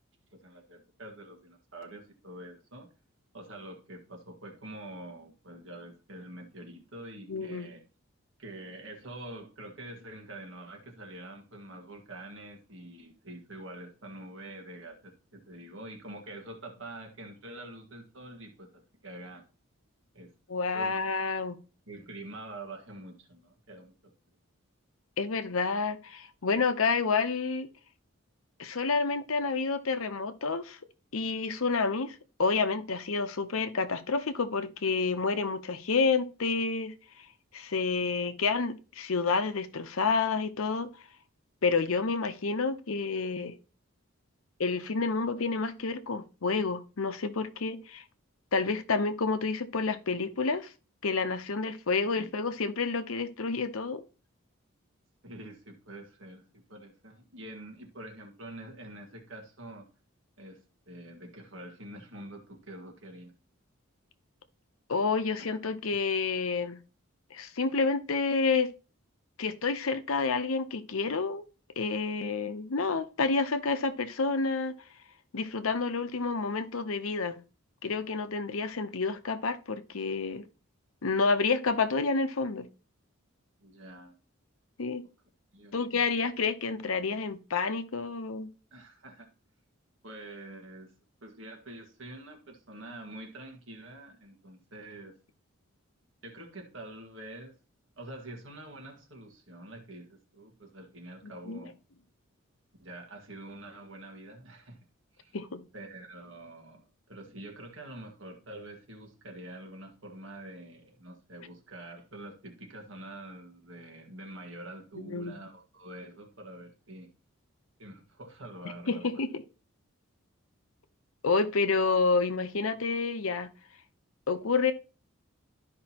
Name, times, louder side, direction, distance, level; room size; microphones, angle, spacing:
voice 1, 0.3-2.9 3.3-7.8 8.4-19.4 20.1-20.3 20.7-21.0 21.9-23.9 52.1-52.3 55.2-59.9 60.4-60.6 60.9-63.3 83.6-84.1 85.5-86.1 88.7-89.3 90.0-90.9 91.2-95.2 96.2-97.5 98.0-101.8 102.8-104.8 105.1-105.4 105.7-117.1 117.8-119.2, right 1 dB, 65° right, 1.8 m, -46 dB
voice 2, 7.3-7.7 20.5-21.6 25.2-27.7 28.6-30.8 31.1-37.2 37.5-40.9 41.6-43.6 44.6-48.0 48.5-50.7 51.0-54.0 64.9-66.8 67.3-68.7 69.4-71.4 71.8-74.8 75.3-77.4 77.8-80.4 81.0-82.7 84.8-85.0 85.7-88.5 101.5-101.6 105.3-105.7 115.1-115.4 118.9-119.4 121.2-123.5 124.3-124.7, left 4 dB, 75° left, 0.7 m, -29 dB
12.5 x 5.2 x 2.9 m
head